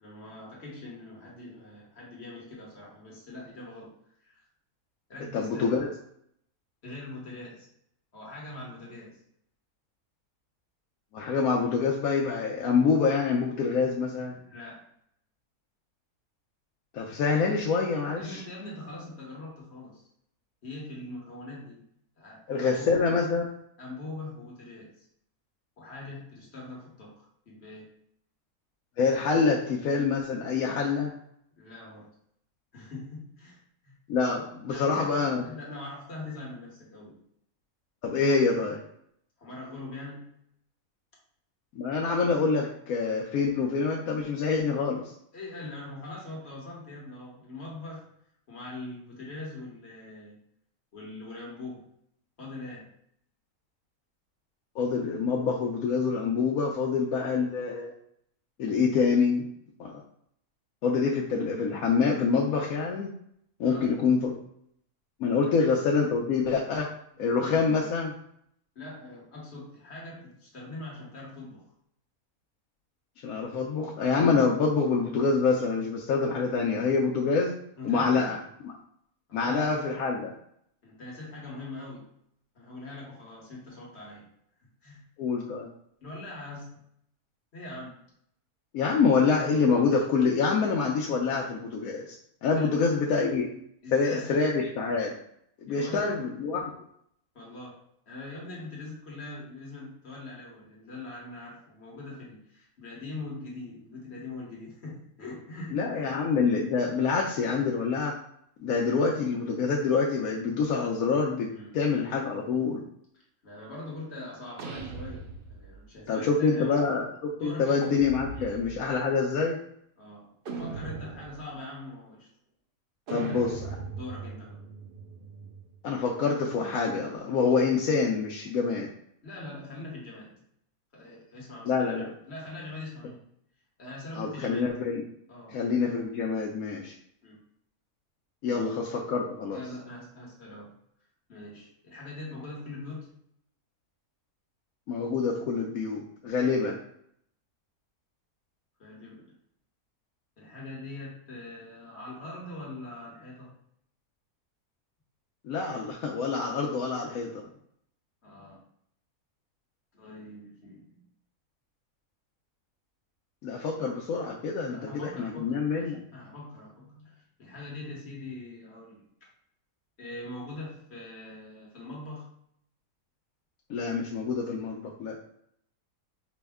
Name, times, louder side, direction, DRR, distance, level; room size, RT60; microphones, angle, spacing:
voice 1, 0.0-4.4 5.1-5.7 6.8-7.7 8.1-9.2 14.2-14.8 18.2-20.1 20.6-21.9 22.2-23.0 23.8-25.1 25.8-27.9 31.6-32.1 32.7-33.9 34.7-37.2 39.4-40.3 45.3-48.1 48.5-50.4 50.9-51.9 52.4-52.9 63.6-64.0 67.1-67.6 68.7-71.7 77.8-78.4 79.3-79.8 80.8-82.1 82.5-84.3 84.6-85.1 86.0-86.7 87.5-88.0 92.5-92.8 93.8-94.3 95.7-96.1 97.3-106.2 111.5-111.8 113.1-116.9 117.4-117.9 118.3-118.5 120.0-122.3 123.1-123.5 123.9-124.7 129.2-130.4 130.9-133.2 133.8-134.7 135.3-135.6 137.2-137.5 138.4-138.9 139.5-140.8 141.3-143.2 148.8-149.3 150.4-153.5 158.2-158.6 159.9-161.1 164.7-169.3 170.0-172.3, left 2 dB, 50° left, -3 dB, 1.2 m, -42 dB
voice 2, 5.3-5.9 11.1-14.3 16.9-18.4 22.5-23.5 29.0-31.1 34.1-35.4 38.0-38.8 41.8-45.1 54.8-57.9 58.6-59.5 59.8-60.0 60.8-63.1 63.6-64.4 65.2-66.9 67.2-68.2 73.2-77.5 77.8-78.4 78.6-78.7 79.3-80.3 85.2-85.7 88.7-92.1 92.4-93.5 93.9-95.1 95.6-96.7 105.7-108.2 108.6-112.8 116.1-119.6 123.1-123.7 125.8-128.9 131.7-132.1 134.1-135.0 135.5-136.9 138.4-139.6 144.9-146.8 155.4-157.5 163.4-166.0 173.7-175.2, left 5 dB, 75° left, -2 dB, 1.0 m, -26 dB
sound 1, 114.6-115.9 117.8-118.9 120.5-121.5 123.1-125.8, right 5 dB, 85° right, 0.4 m, -39 dB
5.0 x 2.1 x 3.5 m, 0.70 s
omnidirectional pair, 1.5 m